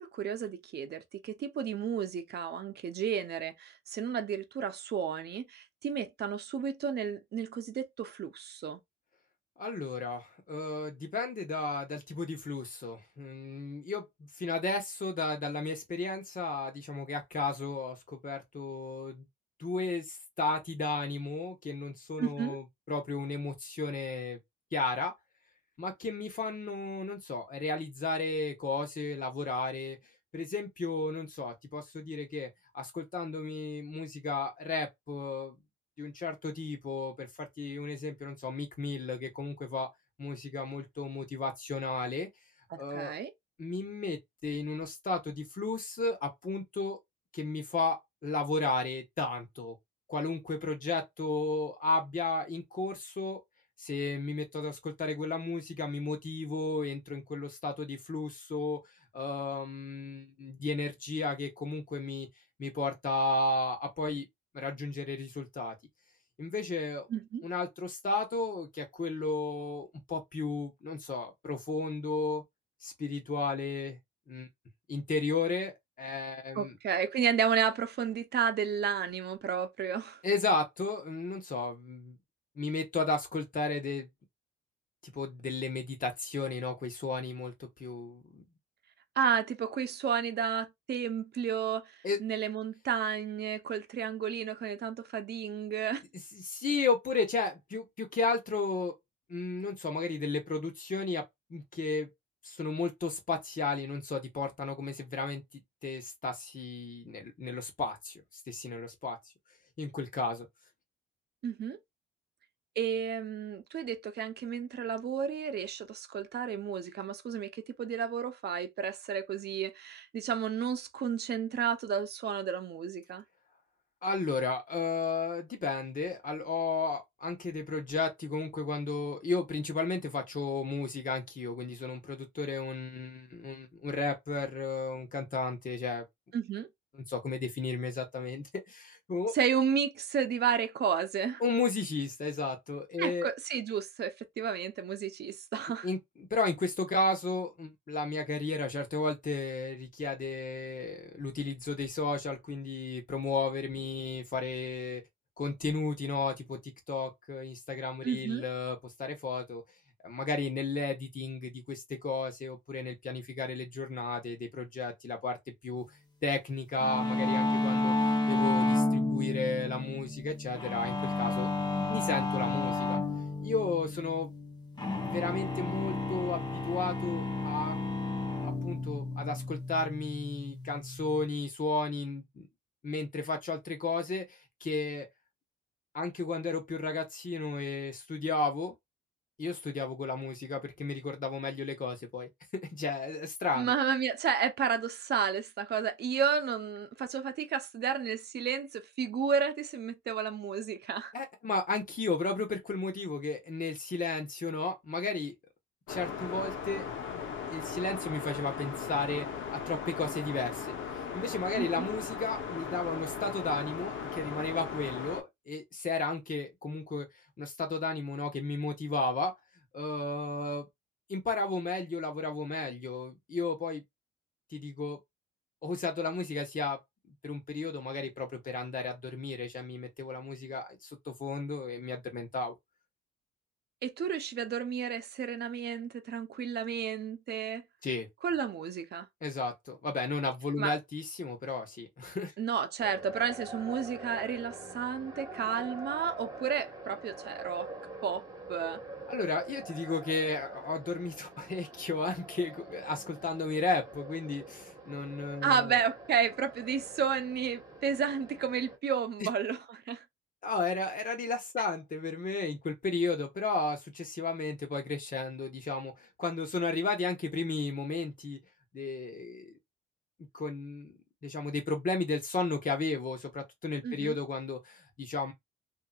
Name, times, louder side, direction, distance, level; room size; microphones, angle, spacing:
voice 1, 0.0-8.8 22.2-22.6 42.7-43.3 67.1-67.4 76.5-80.2 89.2-96.0 111.4-111.8 112.8-123.2 136.3-136.7 139.3-141.4 143.0-145.9 158.0-158.4 193.6-201.1 211.5-211.9 233.8-237.6 238.2-239.1 240.6-240.7 242.4-247.7 248.0-248.8 255.4-260.0 273.8-274.2, right 7 dB, 55° right, 0.7 m, -32 dB
voice 2, 9.6-19.3 19.6-24.4 24.7-25.1 25.8-30.0 30.3-35.6 36.0-39.9 40.2-42.3 42.8-43.1 43.6-47.0 47.3-49.8 50.1-53.4 53.8-58.8 59.1-62.3 62.6-64.3 64.5-65.7 66.4-67.1 67.4-72.4 72.8-74.0 74.3-74.5 74.9-75.7 76.0-76.7 80.2-82.2 82.6-84.1 85.0-88.4 92.0-92.2 96.3-98.9 99.3-101.2 101.5-102.1 102.4-105.4 105.8-108.2 108.5-109.2 109.8-110.5 124.0-136.0 136.9-139.3 141.4-143.3 145.8-155.0 155.4-159.6 160.0-165.4 165.6-165.8 166.2-171.5 171.9-173.0 173.4-174.3 175.0-177.8 178.4-182.5 182.8-185.1 185.9-188.7 189.4-192.3 192.7-193.7 201.1-205.3 205.9-206.9 207.5-210.7 211.1-217.1 217.4-219.3 219.7-220.7 221.1-223.8 224.5-225.0 225.6-226.8 227.1-232.5 237.8-238.1 239.2-242.3 249.1-255.8 260.4-268.4 268.7-269.5 270.3-275.3, left 3 dB, 45° left, 1.3 m, -34 dB
sound 1, 166.8-181.3, left 2 dB, 20° left, 0.9 m, -32 dB
sound 2, 205.9-215.2, left 7 dB, 75° left, 0.9 m, -38 dB
sound 3, 242.8-258.8, right 3 dB, 20° right, 1.4 m, -45 dB
2.8 x 2.7 x 2.4 m
cardioid pair, 90°, 20 cm